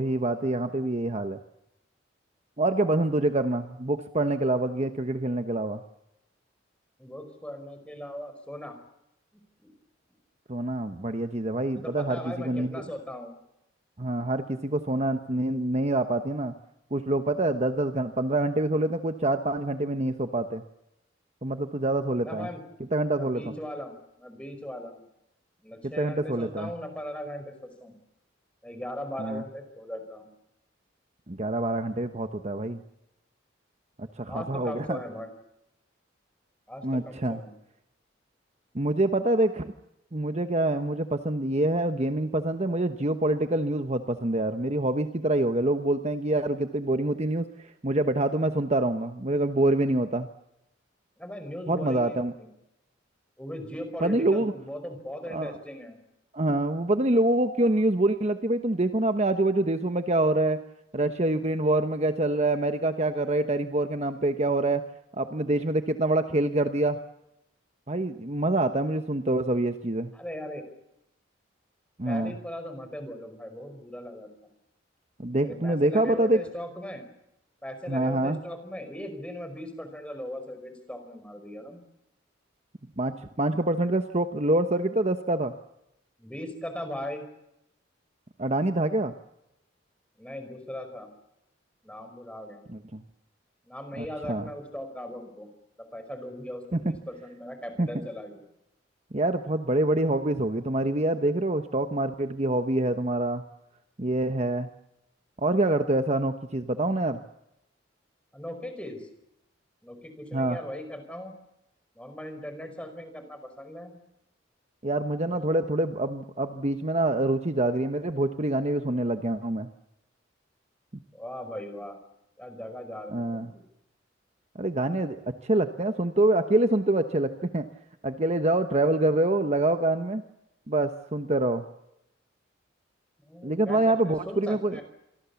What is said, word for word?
यही बात है, यहाँ पे भी यही हाल है। और क्या पसंद तुझे करना बुक्स पढ़ने के अलावा, ये क्रिकेट खेलने के अलावा? बुक्स पढ़ने के अलावा सोना। सोना बढ़िया चीज़ है भाई, तो पता है, पता हर है भाई किसी को मैं नींद। कितना सोता हूँ। हाँ, हर किसी को सोना नींद नहीं आ पाती ना। कुछ लोग पता है दस दस घंटे पंद्रह घंटे भी सो लेते हैं, कुछ चार पाँच घंटे भी नहीं सो पाते। तो मतलब तू ज़्यादा सो ना लेता है? मैं कितना घंटा सो मैं लेता बीच हूँ? वाला हूँ, मैं बीच वाला हूँ। न कितने छः घंटे घंटे सो सोता लेता है? हूँ, न पंद्रह घंटे सोता हूँ। मैं ग्यारह बारह हाँ, घंटे सो जाता हूँ। ग्यारह बारह घंटे भी बहुत होता है भाई। अच्छा आज खासा तो हो कम गया। सोया भाई, आज तो कम अच्छा, सोया। मुझे पता है देख, मुझे क्या है, मुझे पसंद ये है, गेमिंग पसंद है, मुझे जियो पॉलिटिकल न्यूज़ बहुत पसंद है यार, मेरी हॉबीज़ की तरह ही हो गया। लोग बोलते हैं कि यार कितनी बोरिंग होती है न्यूज़, मुझे बैठा दो मैं सुनता रहूंगा, मुझे कभी बोर भी नहीं होता। ना भाई न्यूज़ बहुत बोरिंग मज़ा नहीं आता है। होती, वो भी जियो पता नहीं पॉलिटिकल, लोगों वो तो बहुत को इंटरेस्टिंग है। हाँ, वो पता नहीं लोगों को क्यों न्यूज़ बोरिंग लगती है भाई। तुम देखो ना अपने आजू बाजू देशों में क्या हो रहा है, रशिया यूक्रेन वॉर में क्या चल रहा है, अमेरिका क्या कर रहा है, टैरिफ वॉर के नाम पे क्या हो रहा है, अपने देश में देख कितना बड़ा खेल कर दिया भाई। मज़ा आता है मुझे सुनते हुए सब ये चीज़ें। अरे अरे, टैरिफ हाँ, वाला तो मत ही बोलो भाई, बहुत बुरा लगा था। मेरे देख तुमने पैसे देखा, लगे पता हुए थे देख। स्टॉक में, पैसे लगे हाँ हुए थे हाँ, स्टॉक में, एक दिन में बीस परसेंट का लोअर सर्किट स्टॉक में मार दिया ना। पाँच पाँच का परसेंट का स्ट्रोक लोअर सर्किट था, दस का था? बीस का था भाई। अडानी था क्या? नहीं, दूसरा था, नाम भुला गया। अच्छा। नाम नहीं याद अच्छा रखना उस स्टॉक का, अब हमको तो पैसा डूब गया उसमें, बीस परसेंट मेरा कैपिटल चला गया। यार बहुत बड़े बड़ी हॉबीज होगी तुम्हारी भी यार, देख रहे हो स्टॉक मार्केट की हॉबी है तुम्हारा, ये है। और क्या करते हो ऐसा अनोखी चीज, बताओ ना यार। अनोखी चीज, अनोखी कुछ नहीं यार, हाँ, वही करता हूँ। नॉर्मल इंटरनेट सर्फिंग करना पसंद है। यार मुझे ना थोड़े थोड़े अब अब बीच में ना रुचि जाग रही है मेरे, भोजपुरी गाने भी सुनने लग गया हूँ मैं। वाह भाई वाह, क्या जगह जा रहे हो तुम हाँ, भी। अरे गाने अच्छे लगते हैं सुनते हुए, अकेले सुनते हुए अच्छे लगते हैं। अकेले जाओ, ट्रैवल कर रहे हो, लगाओ कान में, बस सुनते रहो। हम्म, लेकिन कह तुम्हारे यहाँ पे सकते सुन भोजपुरी में कोई, सकते हैं।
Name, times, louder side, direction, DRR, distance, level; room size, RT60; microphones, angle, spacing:
voice 1, 0.0-1.4 2.6-5.8 10.5-12.8 14.0-16.5 16.9-20.6 21.4-22.5 22.9-23.4 25.8-26.7 29.2-29.4 31.3-32.8 34.0-35.0 36.8-37.4 38.7-39.7 40.1-50.3 51.7-52.3 54.0-54.5 55.3-55.5 56.3-60.6 60.9-64.8 65.1-67.0 67.9-70.1 72.0-72.4 75.2-76.4 77.9-78.4 83.0-85.5 88.4-89.1 92.7-93.0 94.0-94.5 96.7-96.8 97.8-97.9 99.1-103.4 104.0-104.7 105.4-107.2 110.3-110.6 114.8-119.7 123.1-123.5 124.6-127.7 128.0-130.2 130.7-131.6 133.4-134.8, right 2 dB, 35° right, 8 dB, 1.1 m, -26 dB
voice 2, 7.0-8.8 9.6-9.7 11.7-13.3 22.2-22.6 23.2-25.0 25.6-27.9 28.6-30.3 34.3-35.3 36.7-37.5 51.2-52.5 53.4-56.0 70.1-70.7 72.1-74.5 75.4-77.0 77.6-81.8 86.2-87.3 90.2-91.1 91.8-92.6 93.7-95.5 95.9-98.4 108.3-109.1 109.8-111.3 112.0-113.9 115.3-115.6 121.1-122.0 122.4-123.6 133.3-134.8, equal, 5° left, 7 dB, 5.2 m, -39 dB
27.5 x 23.5 x 7.2 m, 0.84 s
head